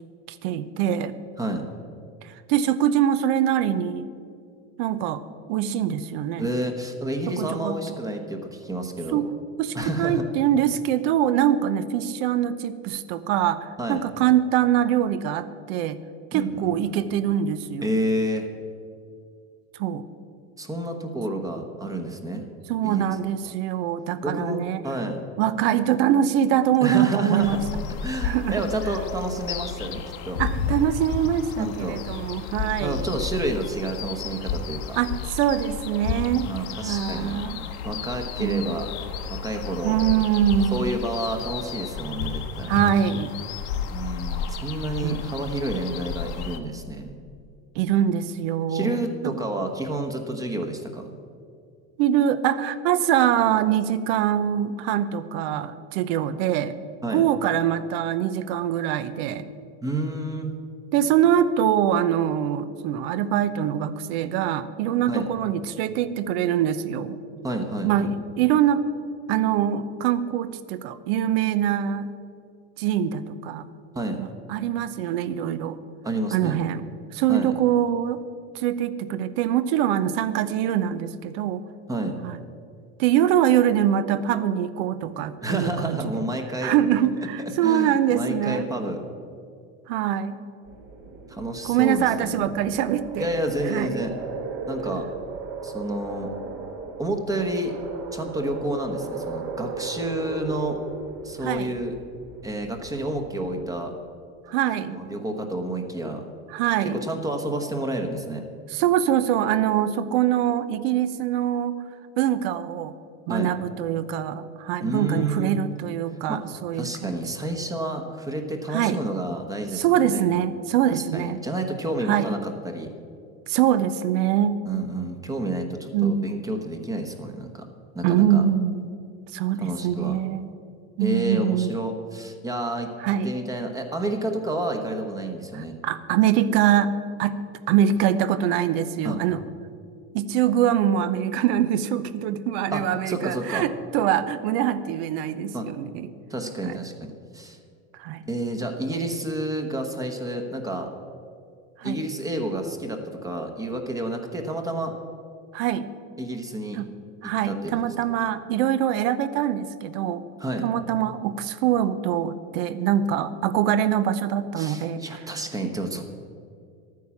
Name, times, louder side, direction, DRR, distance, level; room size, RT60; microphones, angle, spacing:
voice 1, 0.3-1.1 2.5-4.1 4.8-5.2 5.5-6.5 7.3-7.8 9.1-9.3 9.6-16.0 16.3-17.9 19.8-20.0 22.7-24.8 25.4-27.6 28.2-28.6 30.4-33.0 35.0-36.5 36.8-37.6 38.4-38.8 39.8-41.0 42.7-43.4 45.0-45.2 47.7-48.9 49.2-49.3 52.0-56.7 57.1-59.4 60.9-67.2 67.8-68.8 69.3-72.1 72.8-73.7 74.2-75.8 76.3-76.9 77.1-78.2 78.5-81.6 82.2-82.4 83.0-86.2 86.6-88.7 89.9-90.4 91.6-93.3 93.7-94.0 101.4-101.7 104.5-104.9 106.5-107.0 108.7-111.8 112.2-112.9 113.3-117.2 118.7-119.0 119.7-121.4 122.1-122.4 123.5-124.6 125.9-126.4 128.0-128.9 129.3-130.5 131.0-131.8 133.0-133.3 135.5-136.9 137.2-137.4 137.7-139.4 140.1-146.1 146.6-146.8 148.0-148.2 151.8-152.0 155.5-155.9 156.7-156.9 157.2-160.2 160.6-165.0, right 10 dB, 60° right, 14 dB, 0.9 m, -23 dB
voice 2, 6.4-9.2 9.7-10.2 13.8-14.0 16.3-16.9 17.8-18.5 20.6-22.5 22.8-23.2 24.2-25.2 26.8-30.4 31.6-32.0 32.8-35.0 36.4-37.4 37.8-38.9 39.3-40.0 40.7-42.8 43.9-47.1 48.7-51.1 57.0-57.2 59.8-60.5 65.1-65.3 67.4-68.1 73.9-74.2 76.0-76.6 77.3-77.5 81.9-82.2 85.4-86.7 87.4-89.0 91.3-92.5 93.2-94.1 94.7-95.0 95.6-96.3 97.0-97.7 98.1-100.8 101.2-101.9 102.4-103.9 104.8-106.2 106.8-108.5 113.3-113.5 114.8-115.6 116.3-116.4 116.7-120.2 120.9-122.9 124.7-127.6 127.9-128.4 129.6-130.2 131.0-132.9 133.2-135.8 139.0-139.2 142.7-143.6 145.5-145.7 146.3-147.6 148.3-150.9 151.8-154.9 156.2-156.8 157.2-157.8 160.4-160.7 164.6-166.0, right 1 dB, 10° right, 4 dB, 1.0 m, -29 dB
sound 1, 27.4-46.6, left 6 dB, 70° left, 1.2 m, -32 dB
sound 2, 90.7-103.6, right 3 dB, 45° right, 1.6 m, -37 dB
12.5 x 9.4 x 7.1 m, 2.4 s
supercardioid pair, 145°, 34 cm